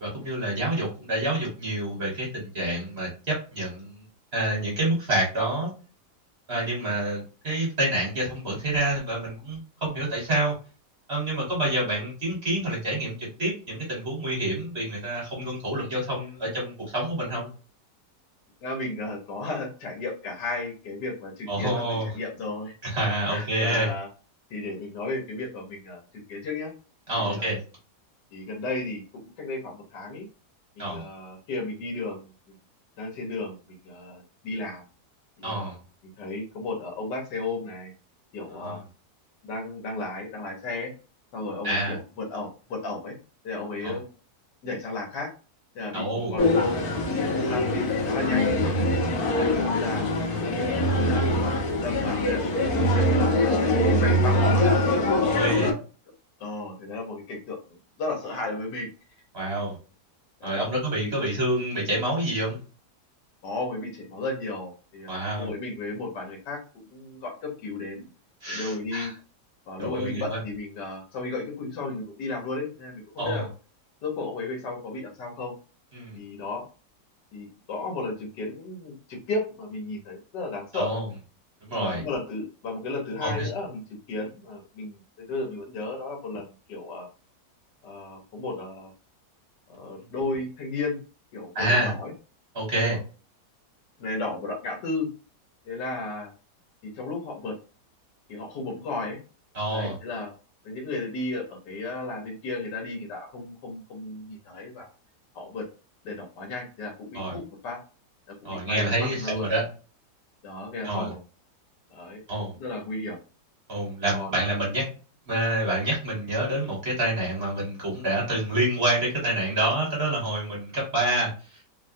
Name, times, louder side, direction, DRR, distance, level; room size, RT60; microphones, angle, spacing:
voice 1, 0.0-4.0 4.3-5.7 6.5-10.5 11.1-17.5 21.5-22.1 22.8-23.9 27.1-27.6 30.8-31.0 35.4-35.8 38.6-38.8 41.6-42.0 43.8-44.0 45.9-46.3 55.2-55.7 59.3-59.7 60.4-62.6 65.1-65.5 68.4-69.1 69.8-70.4 73.2-73.4 75.9-76.2 80.7-81.0 81.6-82.0 83.2-83.5 91.5-91.9 92.5-93.0 99.5-99.9 107.1-107.4 108.4-109.6 110.8-111.1 112.3-112.5 113.7-114.9 115.3-121.3, right 1 dB, 40° right, -3 dB, 1.3 m, -27 dB
voice 2, 18.6-24.1 24.5-26.7 27.2-27.5 28.3-29.0 29.4-30.3 30.8-32.6 33.0-34.8 35.4-35.7 36.0-37.9 38.3-38.8 39.4-40.9 41.3-43.1 43.4-44.1 44.6-45.3 45.7-46.7 47.4-48.5 49.3-50.1 50.4-51.5 51.8-52.5 52.9-54.7 55.3-55.7 56.4-57.6 58.0-58.9 59.5-59.6 60.4-60.6 61.0-61.1 63.4-68.1 68.5-69.1 69.7-73.5 74.0-75.5 76.1-76.6 77.3-80.9 81.8-87.1 87.8-88.9 89.7-91.0 91.3-92.1 92.9-93.0 94.0-95.1 95.6-96.3 96.8-97.6 98.3-99.2 99.7-100.3 100.6-104.9 105.3-105.7 106.0-107.8 108.4-109.4 110.4-111.2 111.9-112.2 112.6-113.2 114.1-114.4, left 2 dB, 80° left, 2 dB, 1.5 m, -34 dB
sound 1, 46.4-55.7, left 1 dB, 65° left, 1.3 m, -23 dB
3.2 x 2.2 x 2.5 m, 0.35 s
omnidirectional pair, 1.8 m